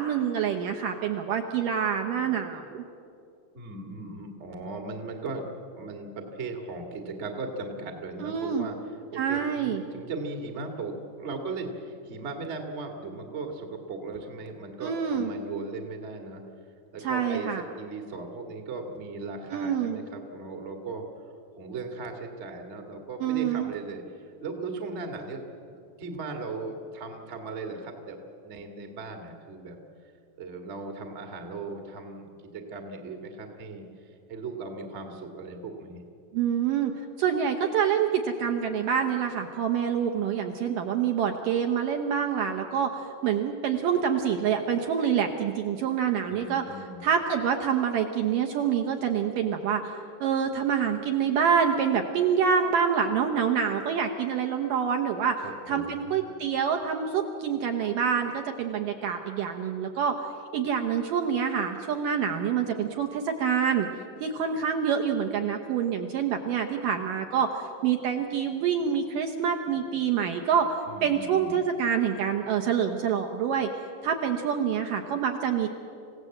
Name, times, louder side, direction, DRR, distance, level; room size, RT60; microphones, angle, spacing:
voice 1, 0.0-2.8 8.2-8.7 9.1-9.8 14.8-15.3 17.0-17.6 19.5-20.0 23.2-23.7 36.3-36.9 37.2-46.6 47.0-60.2 60.5-63.9 64.2-70.8 71.0-73.7 74.0-75.7, right 7 dB, 70° right, 3 dB, 2.2 m, -26 dB
voice 2, 3.5-5.5 5.8-8.7 9.1-16.4 16.9-21.1 21.5-25.4 26.0-28.2 28.4-29.8 30.4-33.8 34.3-36.0 46.3-47.1 55.4-56.2 70.9-71.6, right 3 dB, 35° right, 3 dB, 1.0 m, -37 dB
27.5 x 16.5 x 7.8 m, 2.5 s
omnidirectional pair, 4.9 m